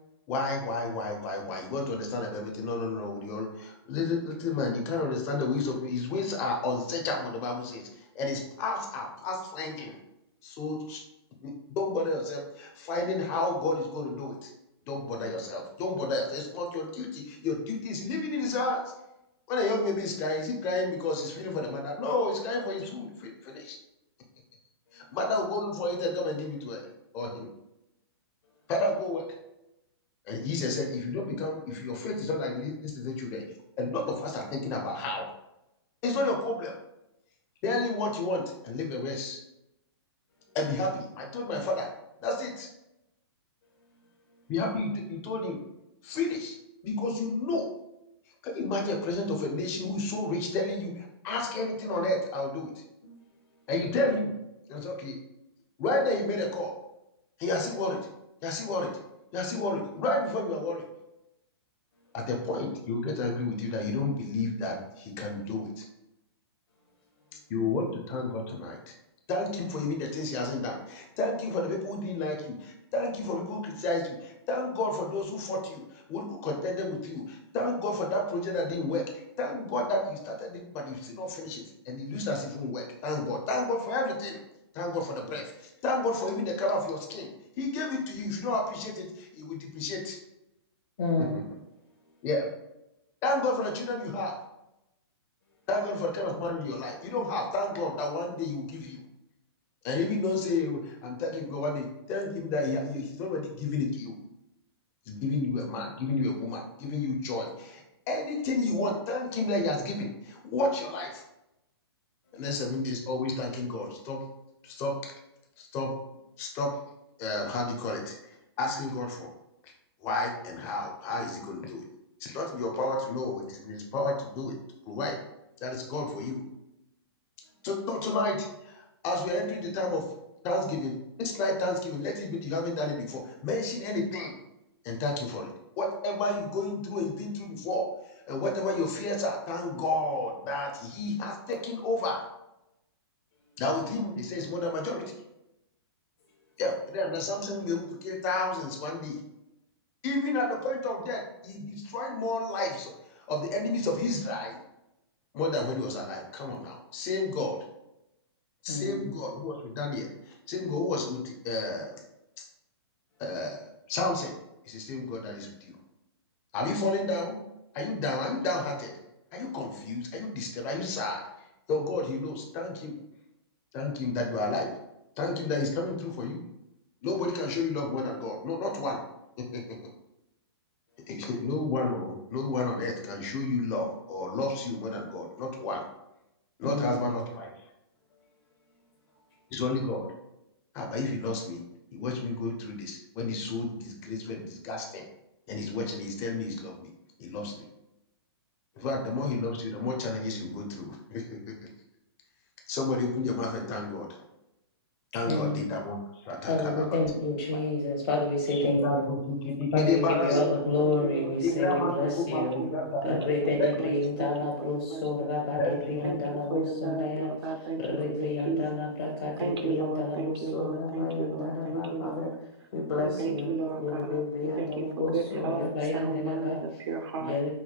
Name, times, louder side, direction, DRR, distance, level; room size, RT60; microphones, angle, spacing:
voice 1, 0.3-10.0 10.4-11.0 11.4-14.5 14.9-18.8 19.5-23.8 24.9-26.9 27.1-27.5 28.7-29.2 30.3-33.4 33.8-35.3 36.0-36.8 37.6-39.4 40.5-41.9 42.2-42.7 44.5-45.6 46.0-46.6 46.8-47.7 48.4-52.7 53.7-54.3 54.7-55.2 55.8-56.7 57.4-58.0 58.4-58.9 59.3-60.8 62.1-65.8 67.5-68.9 69.3-79.0 79.4-84.4 84.7-87.3 87.6-90.2 91.2-91.3 92.2-92.5 93.2-94.4 95.7-99.0 99.8-104.1 105.1-111.2 112.3-114.3 114.6-115.0 115.6-115.9 116.4-116.7 117.2-118.2 118.6-119.3 119.6-119.7 120.0-121.9 122.2-124.6 124.9-125.2 125.6-126.4 127.6-130.1 130.4-134.4 134.8-135.5 135.8-142.2 143.6-145.1 146.6-149.2 150.0-154.6 155.3-157.6 158.6-162.0 162.4-162.5 163.2-164.3 164.7-165.8 166.5-167.4 167.7-168.9 169.3-171.2 171.7-173.0 173.7-174.7 175.2-176.4 177.0-179.0 179.4-179.9 181.1-185.8 186.6-187.5 189.5-190.1 190.7-191.6 191.9-195.0 195.5-196.9 197.2-197.6 198.8-201.7 202.7-204.1 205.1-207.0 208.5-210.4 211.4-213.2 213.6-213.7 215.6-216.0, left 2 dB, 15° left, 2 dB, 0.4 m, -31 dB
voice 2, 91.0-91.4 158.7-159.1 186.6-187.0 205.3-205.6 206.5-209.1 209.7-212.6 213.0-217.3 217.8-222.3 222.7-223.5 223.8-226.6 227.2-227.5, left 2 dB, 60° left, -2 dB, 0.7 m, -30 dB
voice 3, 210.0-213.2 213.4-214.3 214.6-215.0 216.0-216.2 216.5-217.8 218.1-218.6 219.4-222.3 223.0-224.2 224.6-227.4, right 4 dB, 75° right, 4 dB, 0.6 m, -34 dB
4.3 x 2.2 x 2.3 m, 0.90 s
hypercardioid pair, 160°, 14 cm